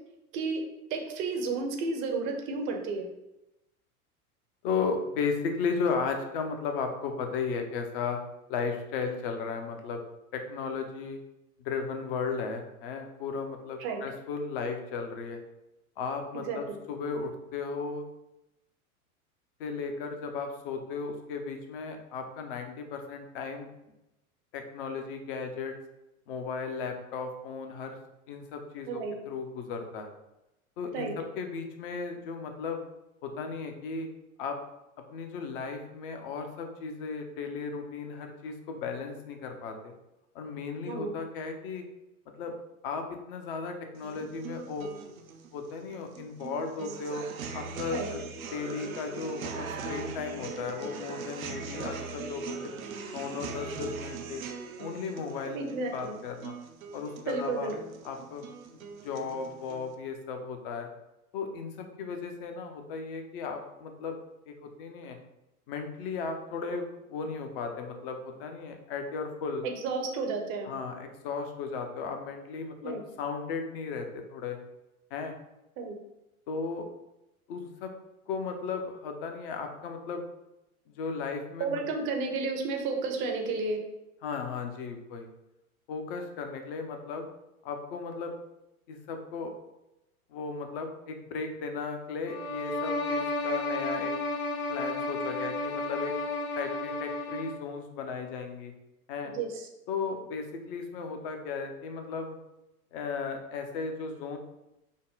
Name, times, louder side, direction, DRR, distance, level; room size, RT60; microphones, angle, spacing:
voice 1, 0.9-3.1 13.8-14.0 16.3-16.8 28.9-29.1 30.9-31.2 40.9-41.1 47.9-48.2 55.5-56.1 57.3-57.7 69.6-70.8 72.8-73.0 75.8-75.9 81.6-83.8 99.2-99.7, right 4 dB, 30° right, 3 dB, 0.7 m, -32 dB
voice 2, 4.6-8.2 8.5-10.0 10.3-11.2 11.6-15.4 16.0-18.0 19.6-23.7 24.5-25.7 26.3-27.9 28.3-29.0 29.3-30.1 30.8-32.8 33.2-34.1 34.4-34.6 35.1-39.9 40.3-41.8 42.4-42.5 42.8-44.9 45.5-47.3 47.5-48.2 48.5-52.8 53.1-54.4 54.8-55.6 55.9-56.5 56.9-57.7 58.0-58.4 58.7-60.9 61.3-64.2 64.5-65.2 65.7-69.6 70.7-74.6 75.1-75.3 76.5-76.9 77.5-77.9 78.3-80.3 80.9-81.8 84.2-85.3 85.9-87.3 87.6-88.3 88.9-89.5 90.3-94.1 94.7-96.1 96.6-98.7 99.1-99.3 99.9-102.4 102.9-104.4, left 5 dB, 40° left, 5 dB, 0.7 m, -35 dB
sound 1, 43.9-59.9, right 5 dB, 65° right, 0.7 m, -41 dB
sound 2, 92.3-97.7, left 2 dB, 75° left, 0.9 m, -32 dB
5.3 x 2.2 x 3.7 m, 0.91 s
figure-of-eight pair, 95°, 44 cm